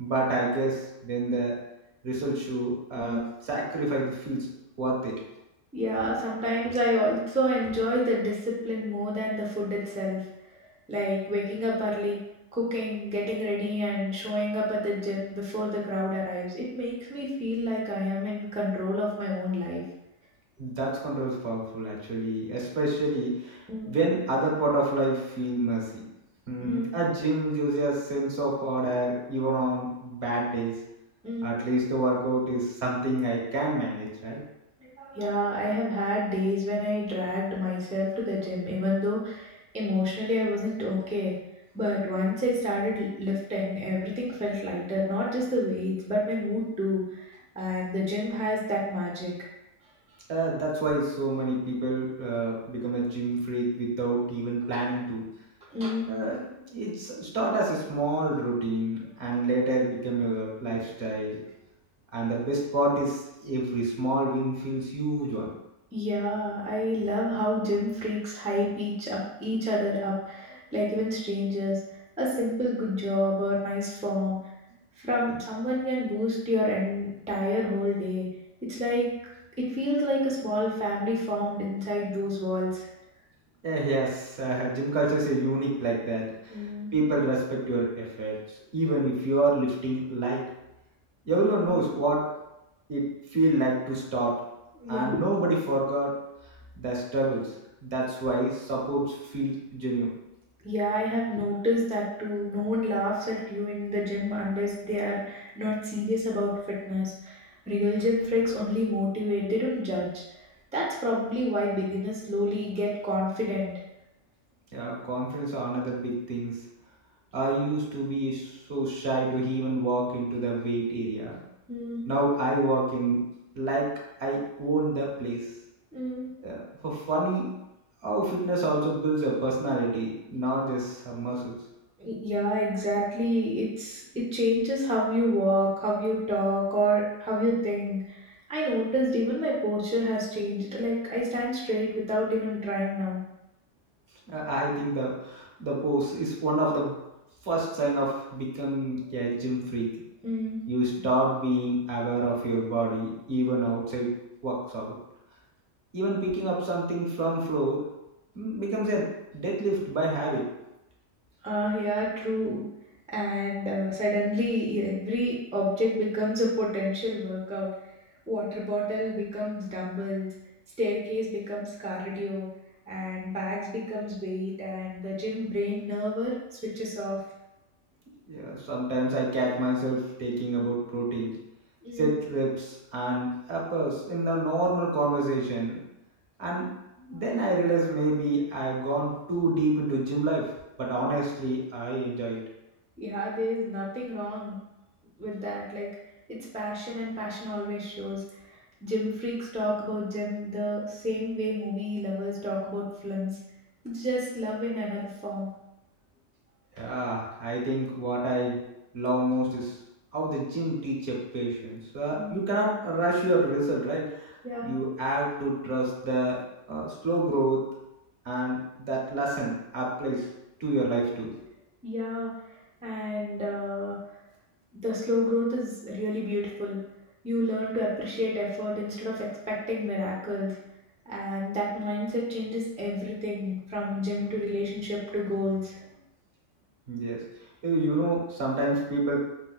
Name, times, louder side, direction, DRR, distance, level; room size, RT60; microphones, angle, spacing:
voice 1, 0.0-1.6 2.0-4.5 4.8-5.2 20.6-26.0 26.5-30.8 31.4-34.4 50.3-55.3 56.1-61.4 62.1-65.5 83.6-88.4 88.7-90.5 91.2-92.3 92.9-94.4 94.9-96.1 96.7-97.5 97.8-100.1 114.7-116.5 117.3-121.4 122.1-123.3 123.5-123.9 124.2-125.5 126.4-127.5 128.0-131.6 144.3-146.9 147.4-149.9 150.7-154.2 154.4-154.9 155.9-157.9 158.3-160.5 178.3-181.3 182.0-185.8 186.4-186.7 187.0-190.5 190.8-192.4 206.8-208.6 208.9-209.8 210.1-216.4 216.7-217.6 218.2-220.3 220.6-221.3 236.9-237.2 237.6-239.2, right 2 dB, 70° right, -2 dB, 1.0 m, -28 dB
voice 2, 5.7-10.2 10.9-12.2 12.5-19.8 23.7-23.9 26.6-26.9 31.2-31.5 34.8-41.3 41.7-47.0 47.6-49.3 55.7-56.1 65.9-71.8 72.2-74.4 75.0-78.3 78.7-79.1 79.6-82.9 86.5-86.9 91.6-91.8 94.8-95.2 100.6-110.2 110.7-113.7 121.7-122.0 125.9-126.3 132.0-143.2 150.2-150.6 161.4-162.6 163.1-167.7 168.3-170.3 170.8-172.5 172.9-176.3 176.6-177.2 181.8-182.1 190.9-191.1 193.0-194.5 195.2-195.9 196.3-198.2 198.8-203.4 203.8-205.5 212.1-212.4 214.4-214.7 221.8-222.3 222.8-224.0 224.8-226.8 227.2-230.5 231.1-235.8, left 1 dB, 10° right, -4 dB, 0.3 m, -29 dB
4.8 x 2.1 x 2.3 m, 0.91 s
omnidirectional pair, 1.3 m